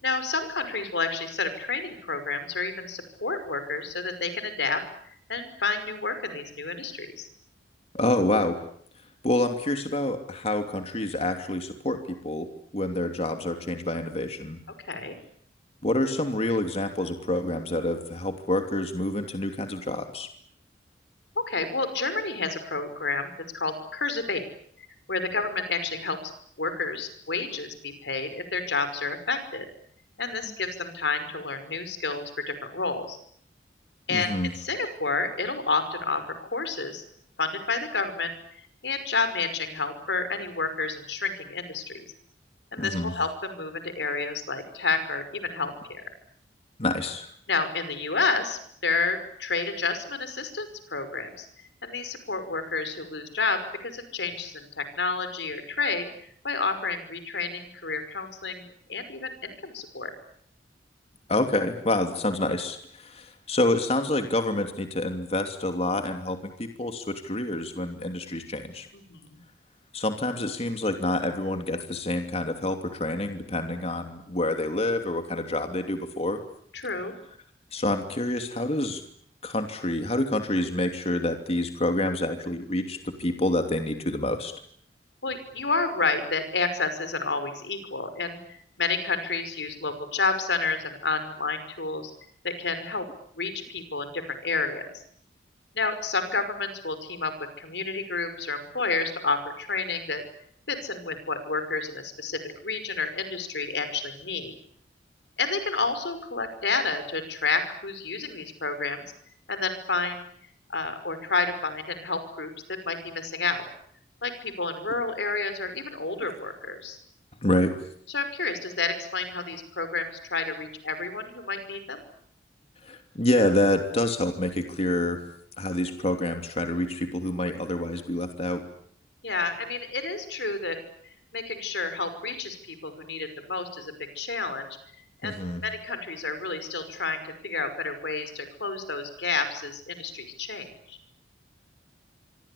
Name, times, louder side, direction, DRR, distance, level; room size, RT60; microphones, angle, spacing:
voice 1, 0.0-4.8 5.3-7.3 14.8-15.2 21.4-24.4 25.1-26.3 26.6-29.7 30.2-33.2 34.1-37.0 37.4-42.0 42.7-46.0 47.5-51.5 51.8-56.1 56.4-60.1 68.9-69.4 76.7-77.1 85.2-92.1 92.4-93.1 93.4-95.0 95.7-100.2 100.7-104.5 105.4-109.1 109.5-110.3 110.7-113.6 114.2-117.0 118.1-122.0 129.2-130.8 131.3-134.8 135.2-141.0, left 4 dB, 90° left, 10 dB, 5.6 m, -30 dB
voice 2, 7.9-8.6 9.2-12.5 12.7-14.6 15.8-20.3 34.1-34.5 42.8-43.1 46.8-47.3 61.3-68.9 69.9-76.4 77.7-79.0 79.4-84.5 117.4-117.8 122.8-125.2 125.6-128.6 135.2-135.6, left 1 dB, 35° left, 6 dB, 2.9 m, -27 dB
26.5 x 24.5 x 8.6 m, 0.64 s
head